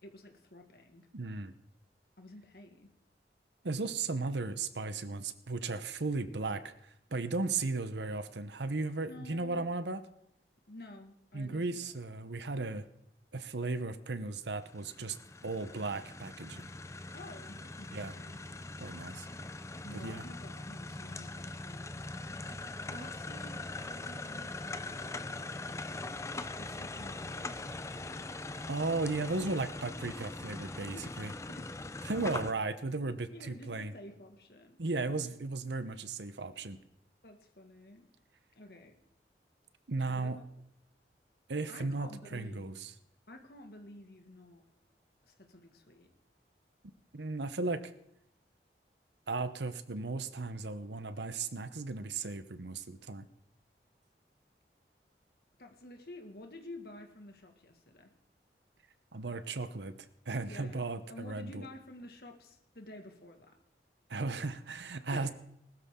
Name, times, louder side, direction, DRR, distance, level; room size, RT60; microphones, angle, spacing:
voice 1, 0.0-1.1 2.2-2.9 9.0-9.7 10.7-11.9 17.1-18.4 19.8-22.1 22.9-25.8 26.3-28.3 30.9-32.1 33.3-34.8 37.2-38.1 38.6-38.9 40.1-40.3 41.7-42.7 43.3-44.6 45.2-46.1 55.6-58.1 60.5-63.6 65.1-65.3, left 1 dB, 60° left, 4 dB, 2.0 m, -51 dB
voice 2, 1.1-1.5 3.6-10.0 11.3-12.8 13.3-15.2 15.4-16.7 17.9-18.1 18.8-19.3 19.8-20.2 28.7-31.3 32.1-33.9 34.8-36.8 39.9-40.4 41.5-42.9 47.1-47.8 49.3-53.3 59.1-59.9 60.3-61.6 64.1-65.3, right 3 dB, 80° right, 12 dB, 0.9 m, -36 dB
sound 1, 14.5-32.5, left 2 dB, 15° left, 0.5 m, -42 dB
20.0 x 12.5 x 3.8 m, 0.75 s
head